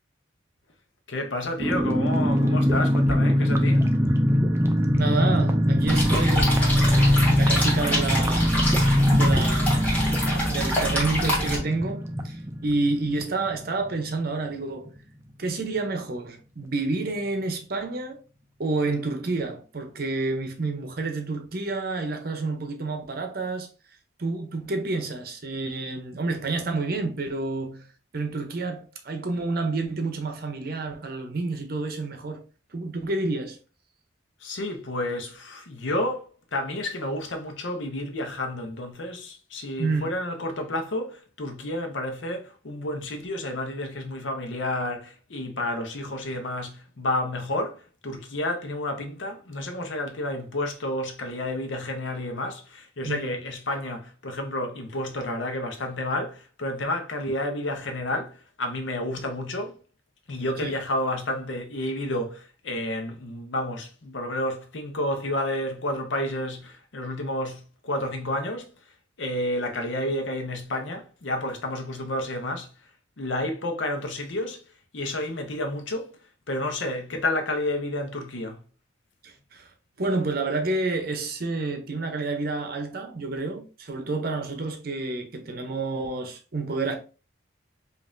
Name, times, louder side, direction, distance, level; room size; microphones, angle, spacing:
voice 1, 1.1-3.9 34.4-59.8 60.3-68.7 69.2-72.7 73.2-74.6 74.9-76.1 76.5-78.6, left 1 dB, 70° left, 0.8 m, -30 dB
sound 1, 1.6-14.0 14.2-14.3 14.6-14.9, equal, 15° right, 0.4 m, -22 dB
voice 2, 5.0-8.8 9.1-10.1 10.5-15.0 15.4-18.2 18.6-23.7 24.2-32.4 32.7-33.6 39.8-40.1 53.0-53.4 59.2-59.3 60.6-60.7 79.2-79.7 80.0-87.0, right 3 dB, 50° right, 0.7 m, -29 dB
sound 2, 5.9-11.6, equal, 10° left, 1.5 m, -26 dB
5.2 x 2.6 x 2.5 m
head